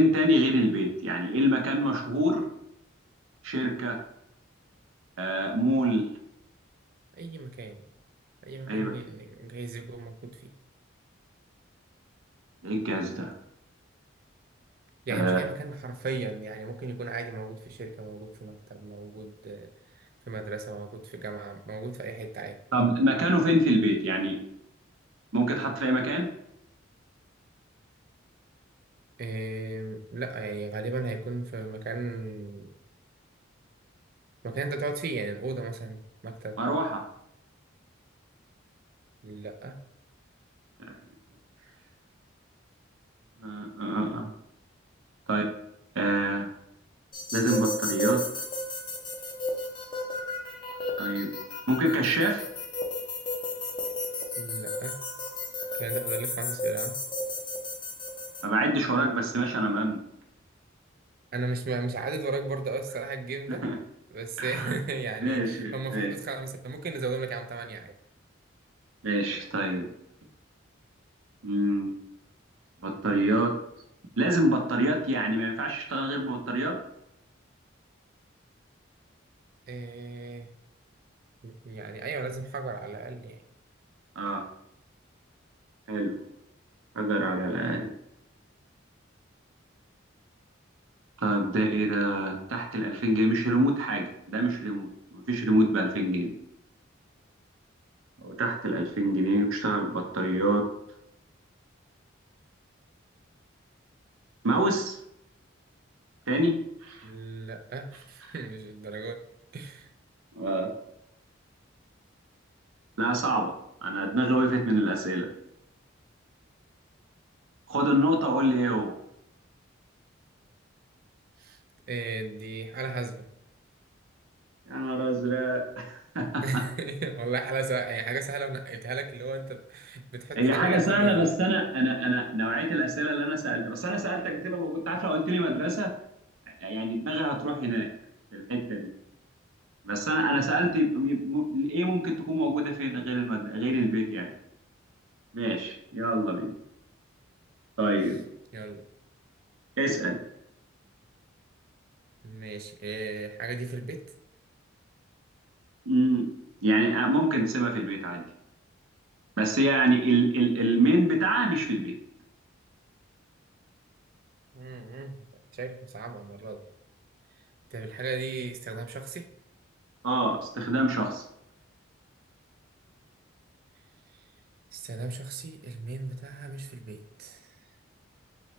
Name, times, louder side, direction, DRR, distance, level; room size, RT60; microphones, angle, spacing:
voice 1, 0.0-2.4 3.4-4.0 5.2-6.1 8.7-8.9 12.6-13.3 15.1-15.4 22.7-24.4 25.3-26.3 36.6-37.0 43.4-44.3 45.3-45.5 46.0-46.5 47.3-48.2 51.0-51.3 51.7-52.4 58.4-60.0 63.5-63.8 64.4-64.7 65.2-66.1 69.0-69.9 71.4-72.0 72.8-73.6 74.2-76.8 84.2-84.4 85.9-86.2 86.9-87.9 91.2-96.3 98.2-100.6 104.4-105.0 106.3-107.1 110.4-110.7 113.0-113.5 113.8-115.3 117.7-118.9 124.7-126.4 130.4-135.9 136.6-137.9 138.3-138.8 139.8-144.3 145.3-146.5 147.8-148.2 149.8-150.2 155.9-156.3 156.6-158.2 159.4-162.0 170.0-171.2, right 1 dB, 85° right, 3 dB, 0.7 m, -26 dB
voice 2, 7.2-7.8 8.4-10.5 15.1-19.7 20.3-22.6 29.2-32.7 34.4-36.6 39.2-39.7 54.4-55.0 55.8-57.0 61.3-63.6 64.1-67.9 79.7-80.5 81.4-83.4 107.0-109.2 109.5-109.9 121.4-121.6 121.9-123.2 126.4-131.3 148.5-148.8 152.2-154.0 164.5-165.2 165.5-166.6 167.7-169.2 174.7-177.4, right 3 dB, 45° right, 7 dB, 0.4 m, -35 dB
sound 1, 47.1-58.4, left 1 dB, 25° left, 0.5 m, -33 dB
4.1 x 3.0 x 2.9 m, 0.78 s
head